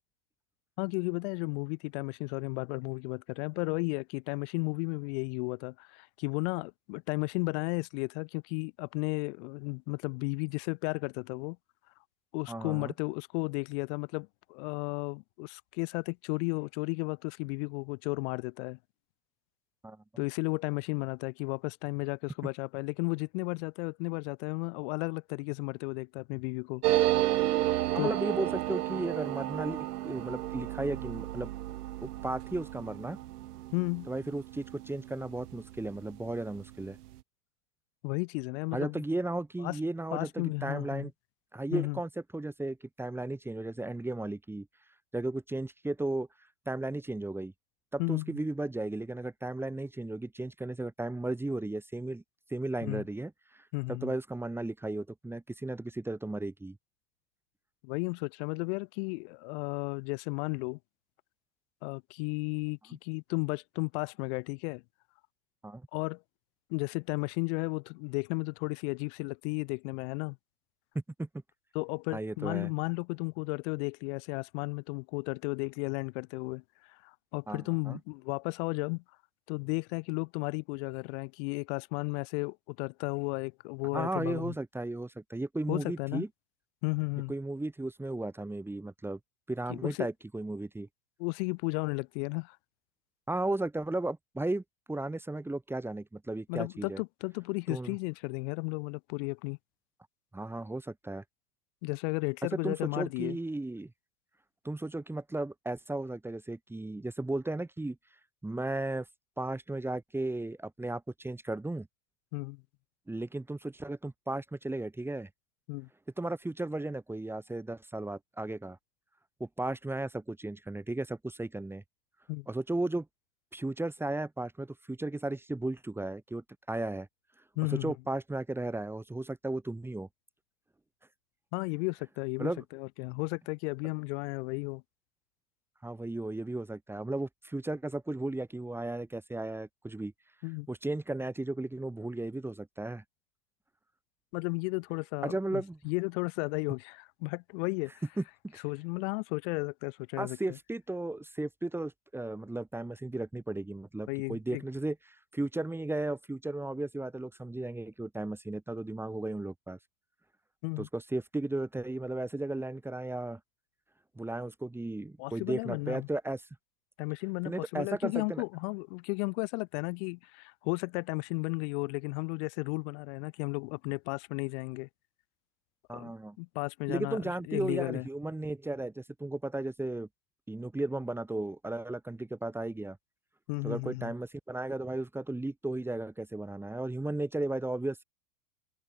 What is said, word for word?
हाँ, क्योंकि पता है जो मूवी थी टाइम मशीन, सॉरी हम बार-बार मूवी की बात कर रहे हैं, पर वही है कि टाइम मशीन मूवी में भी यही हुआ था कि वो ना टाइम मशीन बनाया इसलिए था क्योंकि अपने अ, मतलब बीवी जिससे प्यार करता था वो, हाँ उसको हाँ हाँ। मरते हुए उसको देख लिया था, मतलब अ, उसके साथ एक चोरी हो चोरी के वक़्त उसकी बीवी को को चोर मार देता है। हाँ हाँ। तो इसीलिए वो टाइम मशीन बनाता है कि वापस टाइम में जाके उसको बचा पाए। लेकिन वो जितने बार जाता है उतने बार जाता है ना, वो अलग-अलग तरीके से मरते हुए देखता है अपनी बीवी को। हाँ, तो मतलब ये बोल सकते हो कि अगर मरना लि मतलब लिखा है कि मतलब वो पाथ ही है उसका मरना, हुँ। तो भाई फिर उस चीज़ को चेंज करना बहुत मुश्किल है, मतलब बहुत ज़्यादा मुश्किल है। वही चीज़ है ना, हाँ, जब मतलब तक ये ना हो कि पास्ट ये ना हो जब पास्ट तक में कि भी हाँ, हाँ। टाइमलाइन, हाँ, हुँ, ये हुँ। कॉन्सेप्ट हो जैसे कि टाइमलाइन ही चेंज हो, जैसे एंड गेम वाली की जगह कुछ चेंज किए तो टाइमलाइन ही चेंज हो गई, तब तो हुँ, उसकी बीवी बच जाएगी। लेकिन अगर टाइमलाइन नहीं चेंज होगी, चेंज करने से अगर टाइम मर्जी हो रही है, सेम ही सेम ही लाइन रह हुँ। रही है, हुँ, हुँ, तब तो हुँ। भाई उसका मरना लिखा ही हो, तो न किसी ना तो किसी तरह तो मरेगी। वही हम सोच रहे हैं मतलब यार कि अ, जैसे मान लो अ, कि कि कि तुम बच तुम पास्ट में गए, ठीक है? हाँ, और जैसे टाइम मशीन जो है वो तो देखने में तो थोड़ी-सी अजीब-सी लगती है देखने में, है ना? तो और फिर हाँ, ये तो मान लो है। मान लो कि तुमको उतरते हुए देख लिया, ऐसे आसमान में तुमको उतरते हुए देख लिया, लैंड करते हुए, और हाँ, फिर हाँ, तुम हाँ। वापस आओ जब, तो देख रहे हैं कि लोग तुम्हारी पूजा कर रहे हैं कि एक आसमान में ऐसे उतरता हुआ एक वो हाँ, है, क्या हाँ, ये हो भगवान। सकता है, ये हो सकता है। ये कोई हो मूवी सकता है ना? थी, हुँ, हुँ, ये हुँ। कोई मूवी थी उसमें हुआ था मे बी, मतलब कि पिरामिड उसी टाइप की कोई मूवी थी। उसी की पूजा होने लगती है ना? हाँ, हो सकता है, मतलब अब भाई पुराने समय के लोग क्या जाने कि मतलब ये क्या मतलब चीज़ तब है। तो तब तो पूरी तो हिस्ट्री चेंज कर देंगे यार हम लोग, मतलब पूरी अपनी। हाँ, हाँ, हो सकता है। जैसे अगर हिटलर अच्छा को तुम जाके सोचो मार दिए। कि तुम सोचो कि मतलब ऐसा हो सकता है जैसे कि जैसे बोलते हैं ना कि मैं पास्ट में जाके अपने आप को चेंज कर दूं, हुँ, लेकिन तुम सोचो अगर तुम पास्ट में चले गए, ठीक है, हुँ, ये तुम्हारा फ्यूचर वर्जन है कोई यहाँ से दस साल बाद आगे का, वो पास्ट में आया सब कुछ चेंज करने, ठीक है, सब कुछ सही करने। हुँ, और सोचो वो जो फ्यूचर से आया है पास्ट में, तो फ्यूचर की सारी चीजें भूल चुका है कि वो ट- आया है। और हुँ, हुँ, सोचो वो हुँ। पास्ट में आके रह रहा है, और हो सकता है वो तुम ही हो। हाँ, ये भी हो सकता है, ये भी हो मतलब सकता है, और क्या हो सकता है कि अभी हम जो आए हैं वही हो। हाँ वही हो, ये भी हो सकता है, मतलब वो फ्यूचर का सब कुछ भूल गया कि वो आया है कैसे आया है कुछ भी, हुँ, वो चेंज करना है चीजों को, लेकिन वो भूल गया, ये भी तो हो सकता है। मतलब ये तो थोड़ा-सा अच्छा मतलब ये तो थोड़ा ज़्यादा ही हो गया। बट वही है कि सोच मतलब हाँ, सोचा जा सकता है, सोचा हाँ, जा सकता है। सेफ्टी तो सेफ्टी तो अ, मतलब टाइम मशीन की रखनी पड़ेगी, मतलब कि वही कोई एक देखने एक जैसे फ्यूचर में ही गए, और फ्यूचर में ऑब्वियस सी बात है लोग समझ ही जाएंगे कि वो टाइम मशीन है, इतना तो दिमाग होगा ही उन लोग के पास। तो हुँ, उसको सेफ्टी की जरूरत है, ये मतलब ऐसे जगह लैंड कराएं या बुलाएं उसको कि कोई पॉसिबल है देख ना बनना। पाए, तो ऐसा टाइम मशीन बनना नहीं तो पॉसिबल है ऐसा कर क्योंकि सकते हमको ना। हाँ, क्योंकि हमको ऐसा लगता है ना कि हो सकता है टाइम मशीन बन गई हो, लेकिन हम लोग जैसे रूल बना रहे हैं ना कि हम लोग अपने पास्ट में नहीं जाएँगे। हाँ अ, हाँ हाँ। पास्ट में लेकिन जाना तुम जानती हो यार, इल्लीगल है। ह्यूमन नेचर है, जैसे तुमको पता है जैसे न्यूक्लियर बम बना तो अलग अलग कंट्री के पास आ ही गया। हुँ, तो हुँ, अगर हुँ, कोई हुँ। टाइम मशीन बनाएगा तो भाई उसका तो लीक तो हो ही जाएगा कैसे बनाना है, और ह्यूमन नेचर है भाई, तो ऑब्वियस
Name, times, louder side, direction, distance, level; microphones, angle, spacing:
voice 1, 0.8-11.6 12.3-18.8 20.2-26.8 27.9-28.1 33.7-34.1 38.0-38.9 39.6-39.8 40.1-41.1 41.7-42.0 48.0-48.4 52.8-53.0 53.7-54.1 57.8-60.8 61.8-64.8 65.9-66.2 66.7-70.4 71.7-76.6 76.9-79.0 79.5-84.5 85.7-86.2 86.8-87.3 89.7-90.1 91.2-92.6 96.5-99.6 101.8-103.4 112.3-112.6 115.7-115.9 122.3-122.5 127.6-127.9 131.5-134.8 140.4-140.7 144.3-147.9 148.6-150.4 154.1-154.6 160.6-160.9 165.2-166.1 167.0-174.9 175.9-176.1 176.4-177.2 177.5-178.1 183.5-184.1, left 33 dB, 45° left, 3.4 m, -34 dB
voice 2, 12.5-12.9 19.8-20.0 27.9-31.5 32.0-33.2 34.1-37.0 38.7-41.1 41.5-44.7 45.1-46.3 46.7-47.5 47.9-52.2 52.5-56.8 65.6-65.8 71.2-71.3 72.1-72.7 77.5-78.0 83.9-86.3 87.3-89.2 89.5-90.9 93.3-94.6 94.9-97.0 97.7-98.0 100.3-101.2 102.6-103.9 104.6-108.0 108.4-109.0 109.4-111.9 113.1-115.3 116.2-118.8 119.4-121.8 122.5-123.1 123.5-127.1 127.7-130.1 132.4-132.6 135.8-140.1 140.7-143.0 145.2-145.8 148.2-148.6 150.2-159.8 160.8-163.4 164.1-166.4 167.4-168.4 175.9-176.4 176.9-180.1 180.5-183.0 183.6-188.0, right 2 dB, 5° right, 3.4 m, -35 dB
sound 1, 26.8-36.0 36.3-36.4 36.6-37.2, right 15 dB, 65° right, 1.1 m, -32 dB
hypercardioid pair, 135°, 50 cm